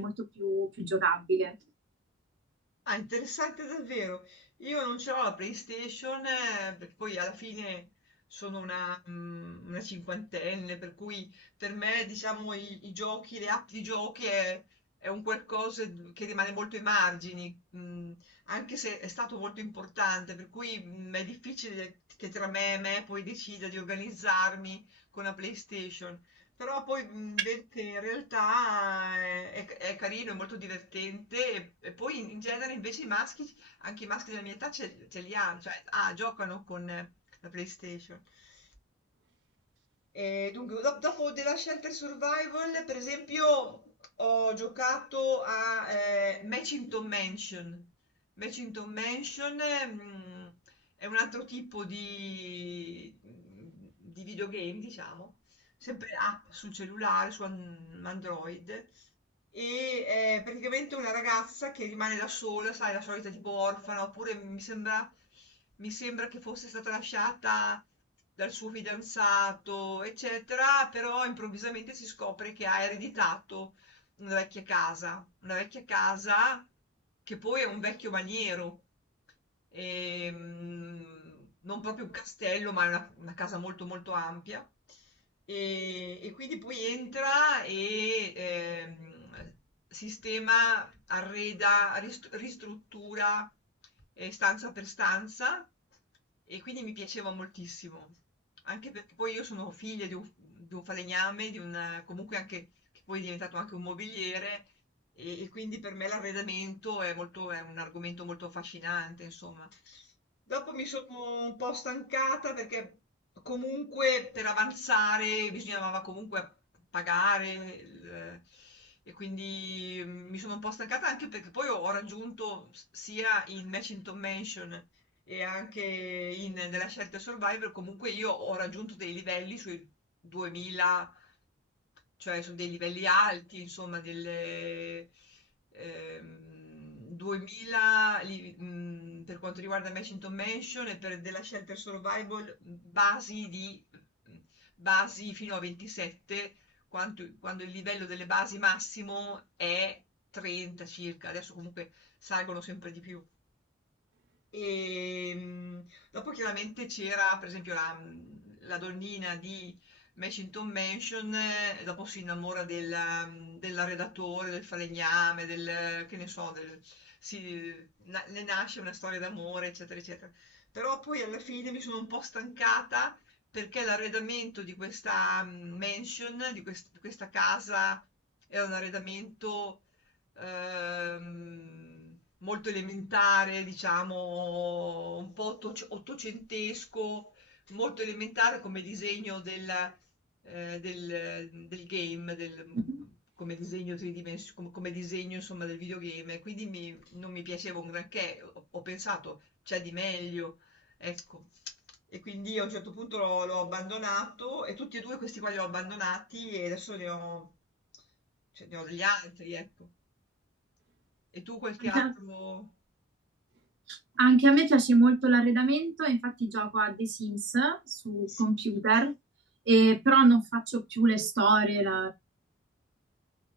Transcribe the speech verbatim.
molto più, più giocabile. Ah, interessante davvero. Io non ce l'ho la PlayStation, eh, perché poi alla fine sono una, mm, una cinquantenne, per cui per me, diciamo, i, i giochi, le app di giochi è, è un qualcosa che rimane molto ai margini, mm, anche se è stato molto importante, per cui mm, è difficile che tra me e me poi decida di organizzarmi con la PlayStation. Però poi mh, vedo che in realtà è, è- è carino, è molto divertente e, e poi in, in genere invece i maschi, anche i maschi della mia età ce, ce li hanno, cioè ah, giocano con eh, la PlayStation. E dunque, do- dopo della Shelter Survival, per esempio, ho giocato a eh, Matchington Mansion. Matchington Mansion mm, è un altro tipo di, di videogame, diciamo, sempre app sul cellulare, su an- Android, e è praticamente una ragazza che rimane da sola, sai, la solita tipo orfana, oppure mi sembra, mi sembra che fosse stata lasciata dal suo fidanzato, eccetera, però improvvisamente si scopre che ha ereditato una vecchia casa, una vecchia casa che poi è un vecchio maniero, e, mm, non proprio un castello, ma è una, una casa molto molto ampia. E, e quindi poi entra e ehm, sistema, arreda, rist- ristruttura eh, stanza per stanza, e quindi mi piaceva moltissimo, anche perché poi io sono figlia di un, di un falegname, di un, comunque anche, che poi è diventato anche un mobiliere, e, e quindi per me l'arredamento è molto, è un argomento molto affascinante, insomma. Dopo mi sono un po' stancata perché comunque per avanzare bisognava comunque pagare, il- e quindi mi sono un po' stancata, anche perché poi ho, ho raggiunto s- sia in Matchington Mansion e anche in della Shelter Survivor, comunque io ho raggiunto dei livelli sui duemila, cioè su dei livelli alti, insomma, delle ehm, duemila li- mh, per quanto riguarda Matchington Mansion, e per della Shelter Survival basi di basi fino a ventisette, quanto- quando il livello delle basi massimo è trenta circa, adesso comunque salgono sempre di più. E mh, dopo chiaramente c'era per esempio la, la donnina di Matchington Mansion, eh, dopo si innamora del, mm, dell'arredatore, del falegname, del, che ne so, del, si, na- ne nasce una storia d'amore, eccetera, eccetera. Però poi alla fine mi sono un po' stancata perché l'arredamento di questa mm, mansion, di quest- di questa casa, era un arredamento ehm, molto elementare, diciamo, un po' otto- ottocentesco, molto elementare come disegno del, eh, del- del game, del- come disegno tridimensionale, come, come disegno insomma del videogame, e quindi mi- non mi piaceva un granché, ho, ho pensato c'è di meglio, ecco. E quindi a un certo punto l'ho l'ho abbandonato, e tutti e due questi qua li ho abbandonati, e adesso ne ho, cioè, ne ho degli altri, ecco. E tu qualche Anche a, altro... anche a me piace molto l'arredamento, infatti gioco a The Sims su Sì. computer, e però non faccio più le storie, la-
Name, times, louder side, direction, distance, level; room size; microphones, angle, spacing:
voice 1, 0.0-1.5 192.7-193.0 211.9-212.1 213.9-219.1 219.7-222.1, right 3 dB, 60° right, 0.7 m, -25 dB
voice 2, 2.9-7.9 8.3-14.6 15.0-21.9 22.2-24.8 25.1-26.2 26.6-37.1 37.4-38.6 40.1-43.8 44.2-47.9 48.4-50.5 51.0-55.3 55.8-58.8 59.5-65.1 65.4-65.5 65.8-67.8 68.4-76.6 77.3-78.8 79.7-84.6 85.5-89.5 89.9-93.5 94.2-95.6 96.5-98.1 98.6-102.6 103.1-104.6 105.2-110.1 110.5-112.9 113.4-116.5 116.9-124.8 125.3-129.9 130.2-131.1 132.2-135.1 135.7-143.8 144.3-144.4 144.8-146.5 146.9-150.0 150.3-151.9 152.2-153.2 154.5-173.2 173.5-178.0 178.5-179.7 180.4-187.3 187.7-189.9 190.4-192.8 193.4-199.4 199.7-200.5 201.0-201.4 202.1-207.5 208.6-209.9 211.3-212.7 218.3-218.4, left 3 dB, 55° left, 0.8 m, -34 dB
2.6 x 2.1 x 3.0 m
head